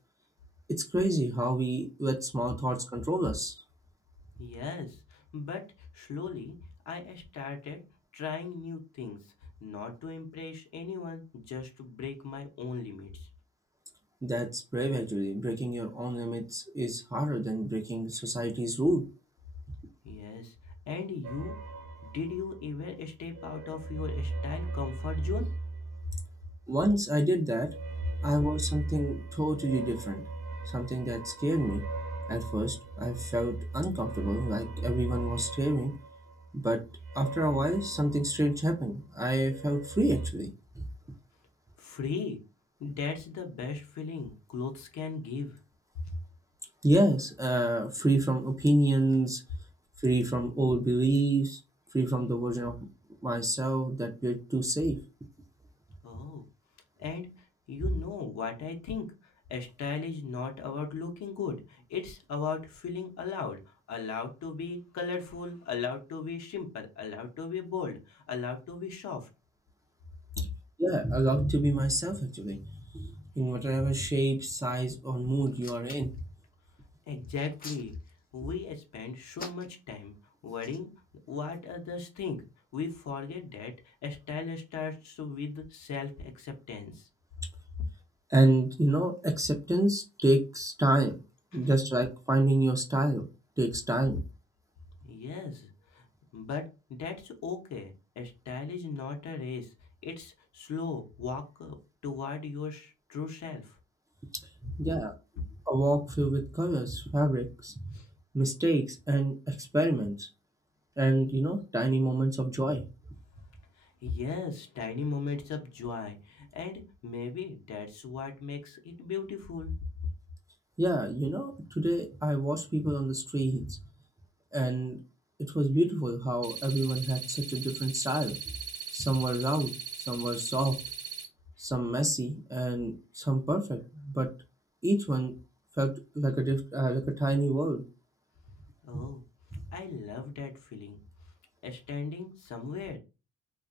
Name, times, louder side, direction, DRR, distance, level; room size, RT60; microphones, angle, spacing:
voice 1, 0.9-3.6 14.2-19.0 26.7-27.7 28.2-30.2 30.7-31.8 32.3-35.9 36.5-36.8 37.1-40.5 40.8-40.9 46.8-49.4 50.0-51.6 51.9-52.8 53.2-55.0 70.8-72.6 72.9-76.1 88.3-91.2 91.5-93.3 93.6-94.2 104.6-105.1 105.7-107.7 108.3-110.3 111.0-112.8 120.8-123.8 124.5-125.0 125.4-128.4 128.9-130.8 131.6-134.3 134.8-135.3 135.8-137.8 138.9-139.0 139.5-139.6, right 1 dB, 10° right, 3 dB, 0.4 m, -28 dB
voice 2, 4.4-7.8 8.1-9.3 9.6-13.3 20.0-21.6 22.0-25.5 41.8-42.4 42.8-45.6 46.1-46.2 56.0-56.5 57.0-69.3 70.4-70.5 77.1-77.9 78.3-80.1 80.4-80.9 81.3-82.4 82.7-87.1 87.8-87.9 91.5-91.7 95.0-96.1 96.3-99.7 100.0-103.8 107.9-108.1 113.8-119.7 138.8-139.2 139.7-141.0 141.6-143.0, left 5 dB, 65° left, 3 dB, 0.7 m, -37 dB
sound 1, 21.2-22.9 23.2-26.7 27.6-39.0 39.3-40.3, right 2 dB, 80° right, 0.6 m, -38 dB
Hands, 75.5-76.2 77.2-78.4 79.4-79.9 80.5-80.8, left 3 dB, 30° left, 0.7 m, -45 dB
sound 2, 126.4-131.3, right 8 dB, 50° right, 0.9 m, -39 dB
2.5 x 2.3 x 2.4 m, 0.30 s
cardioid pair, 90°, 30 cm